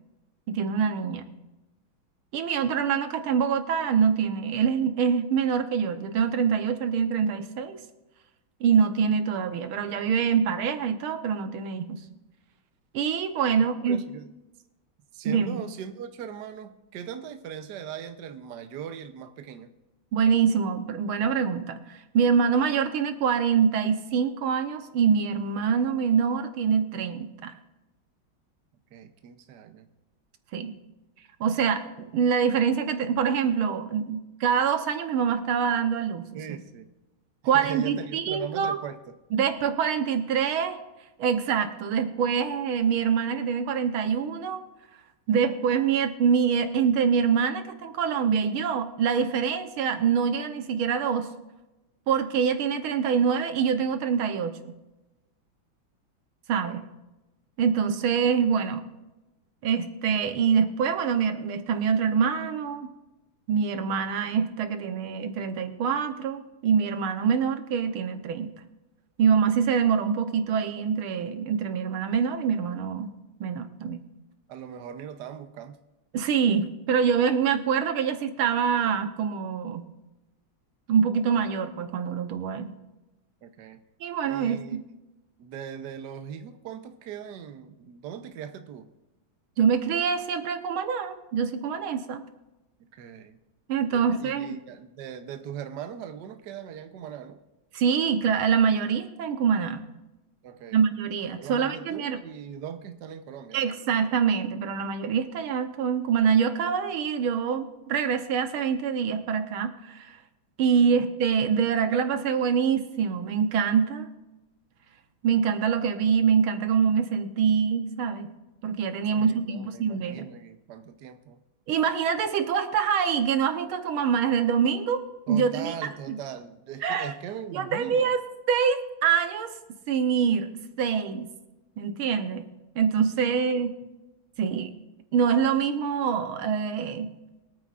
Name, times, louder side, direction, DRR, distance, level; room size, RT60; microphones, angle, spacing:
voice 1, 0.5-1.3 2.3-7.8 8.6-12.0 12.9-14.0 15.3-15.6 20.1-27.5 30.5-30.7 31.4-36.4 37.4-38.8 39.3-40.8 41.2-44.6 45.3-51.3 52.1-54.7 56.5-56.8 57.6-58.9 59.6-62.9 63.5-68.5 69.2-73.1 73.4-74.1 76.1-79.9 80.9-82.8 84.0-84.8 89.6-92.2 93.7-94.5 97.7-99.8 100.7-102.2 103.5-110.2 110.6-114.1 115.2-118.3 118.6-120.3 121.7-126.2 126.8-127.1 127.5-128.2 128.5-129.6 129.9-130.5 130.8-131.3 131.8-132.4 132.8-133.7 134.4-134.7 135.1-137.1, right 7 dB, 80° right, 8 dB, 1.8 m, -25 dB
voice 2, 13.6-14.3 15.1-19.7 28.9-29.9 36.3-36.9 37.5-39.1 56.6-56.9 74.5-75.8 83.4-83.8 84.3-84.8 85.4-88.9 92.9-93.4 93.9-97.4 100.4-100.8 101.4-103.7 110.9-111.2 119.1-121.4 125.3-128.1 133.3-133.7, right 8 dB, 65° right, 7 dB, 1.3 m, -40 dB
23.0 x 9.1 x 2.5 m, 1.0 s
omnidirectional pair, 2.3 m